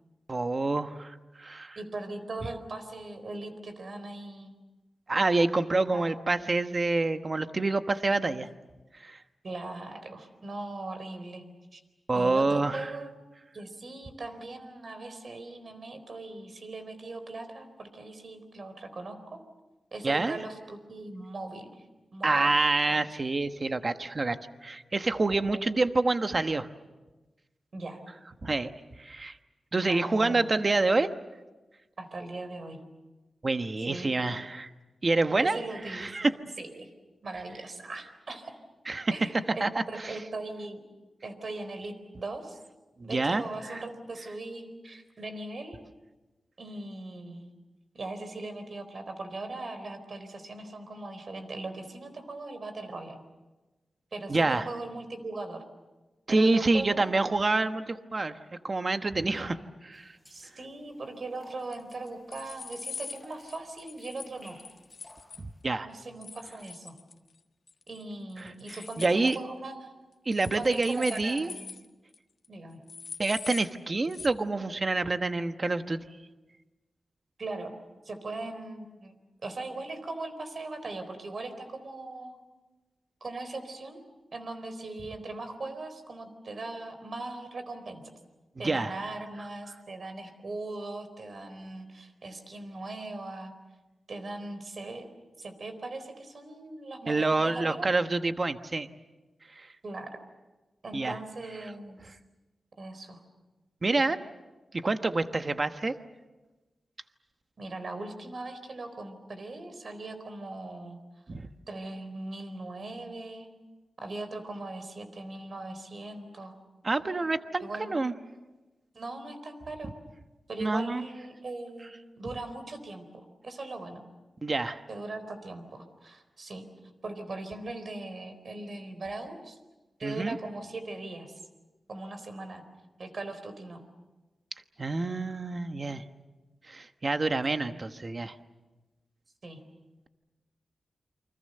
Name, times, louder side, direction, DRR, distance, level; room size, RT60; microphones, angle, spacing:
voice 1, 0.3-1.8 5.1-8.5 9.0-9.2 12.1-12.9 20.0-20.4 22.2-24.4 24.6-26.7 28.4-28.7 29.0-29.4 29.7-31.1 33.4-34.7 35.0-35.6 35.9-36.3 38.9-39.1 39.6-40.2 43.0-43.4 43.7-43.8 54.3-54.6 56.3-58.4 58.6-59.6 59.8-60.2 65.4-65.9 68.4-69.4 70.2-71.5 73.2-76.0 88.6-88.9 97.1-98.9 99.5-99.7 100.9-101.2 103.8-104.2 104.7-105.9 111.3-111.5 116.8-118.1 120.6-121.0 124.4-124.8 130.0-130.4 134.8-136.0 136.7-138.3, right 3 dB, 35° right, 9 dB, 1.2 m, -27 dB
voice 2, 1.8-4.6 5.9-6.1 9.4-11.4 11.7-11.8 12.1-13.1 13.5-19.4 19.9-21.8 22.1-22.5 22.9-23.0 25.5-25.7 27.7-28.0 29.8-30.5 32.0-32.8 33.9-34.1 35.4-36.9 37.2-38.5 39.1-40.8 41.2-42.6 43.0-45.8 46.6-47.5 47.9-53.2 54.1-55.6 56.3-57.1 59.2-59.5 60.3-64.6 65.8-66.9 67.9-69.9 70.5-71.7 72.5-72.8 77.4-77.7 78.0-79.1 79.4-82.4 83.2-84.0 84.3-88.0 88.6-93.5 94.1-95.1 95.4-97.9 99.8-100.2 100.8-102.0 102.8-103.2 107.6-111.0 111.7-113.5 114.0-116.6 117.6-118.1 118.9-119.9 120.5-121.9 122.2-124.1 124.9-126.7 127.0-129.6 130.0-131.3 131.9-132.6 133.0-133.8 137.7-137.8 139.4-139.6, right 2 dB, 50° right, 8 dB, 4.2 m, -39 dB
Water drops in crypt - Arles, 59.9-65.6, equal, 5° right, 7.1 m, -59 dB
sound 1, 61.7-65.4 66.2-67.4 67.7-68.0 68.3-69.4 70.3-71.9 72.1-72.2 72.4-72.5 72.9-73.7 74.1-74.3, left 5 dB, 60° left, 1.4 m, -43 dB
29.0 x 25.0 x 6.7 m, 1.1 s
wide cardioid pair, 105°, 0 cm